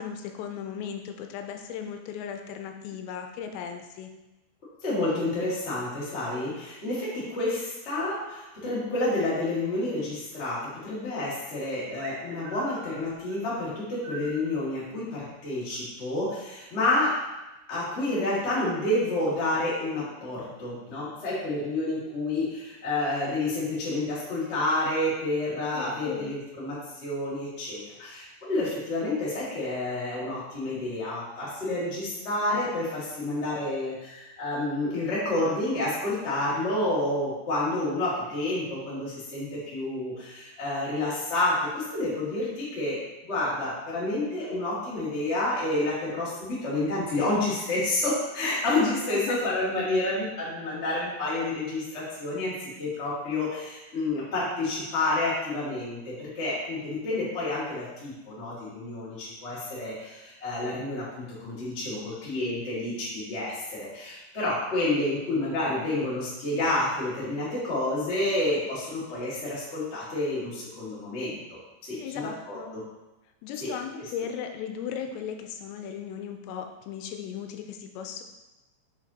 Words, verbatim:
un secondo momento potrebbe essere un'ulteriore alternativa. Che ne pensi? Questo è molto interessante, sai? In effetti questa potreb quella della delle riunioni registrate potrebbe essere, ehm, una buona alternativa per tutte quelle riunioni a cui partecipo, ma a cui in realtà non devo dare un apporto, no, sai quelle riunioni in cui, ehm, devi semplicemente ascoltare per avere delle informazioni, eccetera. Quello effettivamente sai che è un'ottima idea, farsele registrare, poi farsi mandare ehm, il recording e ascoltarlo quando uno ha più tempo, quando si sente più, ehm, rilassato. Questo devo dirti che, guarda, veramente un'ottima idea e la terrò subito a mente, anzi oggi stesso oggi stesso farò in maniera di farmi mandare un paio di registrazioni anziché proprio, mhmm, partecipare attivamente, perché appunto dipende poi anche dal tipo, no, di riunioni. Ci può essere, ehm, la riunione appunto, come ti dicevo, col cliente, lì ci devi essere. Però quelle in cui magari vengono spiegate determinate cose, possono poi essere ascoltate in un secondo momento. Sì, son Esatto. d'accordo. Giusto Sì, anche sì, sì. per ridurre quelle che sono le riunioni un po', che mi dicevi, inutili che si possono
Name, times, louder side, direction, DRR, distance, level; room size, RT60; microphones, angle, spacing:
voice 1, 0.0-4.1 25.7-26.3 49.1-49.4 72.0-72.7 73.4-78.2, left 8 dB, 85° left, 5 dB, 2.8 m, -36 dB
voice 2, 4.8-17.1 17.7-43.0 43.2-52.5 52.8-71.4 71.8-72.8 73.6-73.7 74.0-74.1, left 2 dB, 45° left, -9 dB, 0.8 m, -29 dB
sound 1, 12.0-14.5, right 3 dB, 80° right, 2.7 m, -43 dB
6.5 x 5.1 x 2.8 m, 1.0 s
omnidirectional pair, 5.0 m